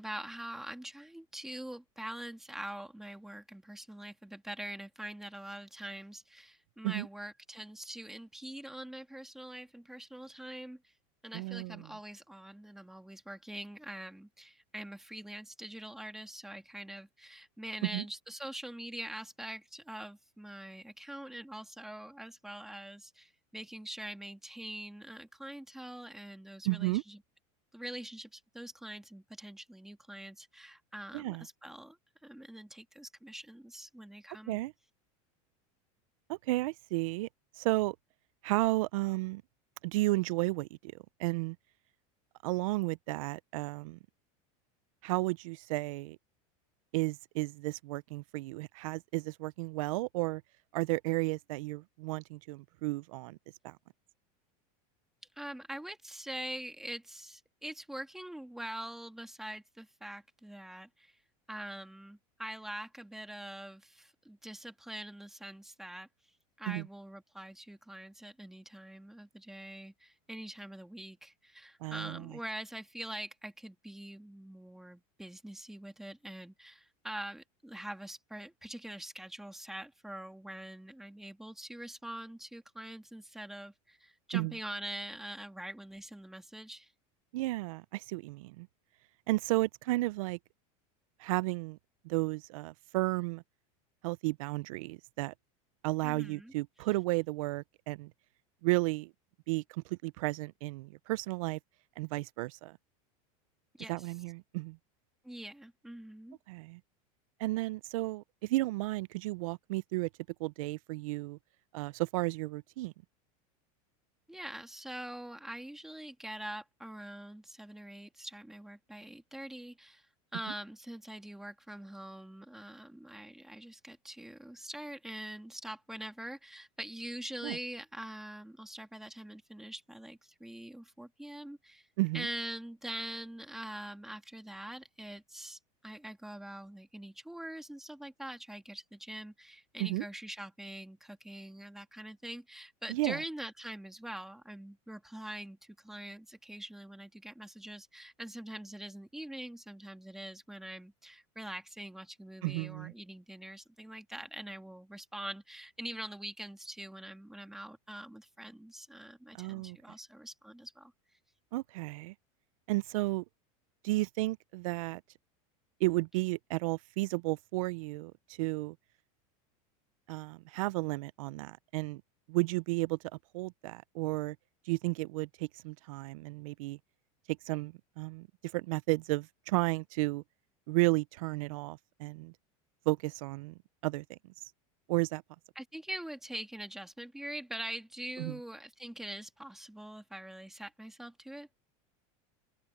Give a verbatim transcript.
about how I'm trying to balance out my work and personal life a bit better. And I find that a lot of times my Mhm. work tends to impede on my personal life and personal time. And I feel like I'm Mm. always on and I'm always working. Um, I am a freelance digital artist, so I kind of Mhm. manage the social media aspect of my account and also as well as making sure I maintain uh, clientele and those Mhm. relationships relationships with those clients and potentially new clients um, Yeah. as well, um, and then take those commissions when they come. Okay. Okay, I see. So, how, um, do you enjoy what you do? And along with that, um, how would you say is is this working for you? Has is this working well, or are there areas that you're wanting to improve on this balance? Um, I would say it's it's working well. Besides the fact that Um, I lack a bit of discipline in the sense that I Mhm. will reply to clients at any time of the day, any time of the week. Oh, Um, I see. whereas I feel like I could be more businessy with it and um, have a sp- particular schedule set for when I'm able to respond to clients instead of Mhm. jumping on it uh, right when they send the message. Yeah, I see what you mean. And so it's kind of like having those, uh, firm healthy boundaries that allow you hmm to put away the work and really be completely present in your personal life and vice versa. Is that what I'm Yes. hearing? Mhm. Yeah. hmm Okay. And then, so if you don't mind, could you walk me through a typical day for you, uh, so far as your routine? Yeah, so I usually get up around seven or eight, start my work by eight thirty. Mhm. Um, since I do work from home, um, I I just get to start and stop whenever. But Nice. usually, um, I'll start by that time and finish by like three or four p m. Mhm. And then um, after that, it's I, I go about like any chores and stuff like that. Try to get to the gym, any Mhm. grocery shopping, cooking, and that kind of thing. But Yeah. during that time as well, I'm replying to clients occasionally when I do get messages. And sometimes it is in the evening, sometimes it is when I'm relaxing, watching a movie or Mhm. eating dinner, something like that. And I will respond. And even on the weekends too, when I'm when I'm out um, with friends, um, I tend Oh, to okay. also respond as well. Okay. And so, do you think that it would be at all feasible for you to um, have a limit on that? And would you be able to uphold that? Or do you think it would take some time and maybe take some um, different methods of trying to really turn it off and focus on other things? Or is that possible? I think it would take an adjustment period, but I Mhm. do think it is possible if I really set myself to it.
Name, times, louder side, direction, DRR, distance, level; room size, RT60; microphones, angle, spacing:
voice 1, 0.0-10.9 11.2-27.2 27.7-32.0 32.2-34.6 55.4-61.1 61.5-66.1 66.6-86.9 96.0-96.5 103.8-104.1 105.2-106.4 114.3-120.1 120.3-131.9 132.1-160.9 185.6-191.5, right 1 dB, ahead, 2.1 m, -44 dB
voice 2, 11.3-11.9 17.8-18.0 26.7-27.0 31.1-31.5 34.5-34.7 36.3-37.3 37.6-38.0 38.4-39.4 39.8-40.9 41.2-41.6 42.4-44.0 45.0-46.2 46.9-50.4 50.7-53.4 53.6-53.8 66.7-66.9 71.8-72.4 84.3-84.5 87.3-88.7 89.3-90.4 91.2-91.8 92.0-93.4 94.0-95.3 95.8-98.1 98.6-99.1 99.5-101.6 102.0-102.8 103.9-104.8 106.5-106.8 107.4-110.1 110.4-111.4 111.7-112.9 127.4-127.6 132.0-132.3 139.8-140.1 142.9-143.2 152.4-152.9 159.3-159.8 161.5-162.1 162.7-163.2 163.8-165.0 165.8-168.1 168.4-168.8 170.1-172.0 172.3-173.0 173.3-174.4 174.7-176.8 177.3-178.3 178.5-180.2 180.7-182.3 182.9-184.2 184.9-185.2 188.2-188.4, right 21 dB, 70° right, 0.5 m, -33 dB
open air
supercardioid pair, 160°, 18 cm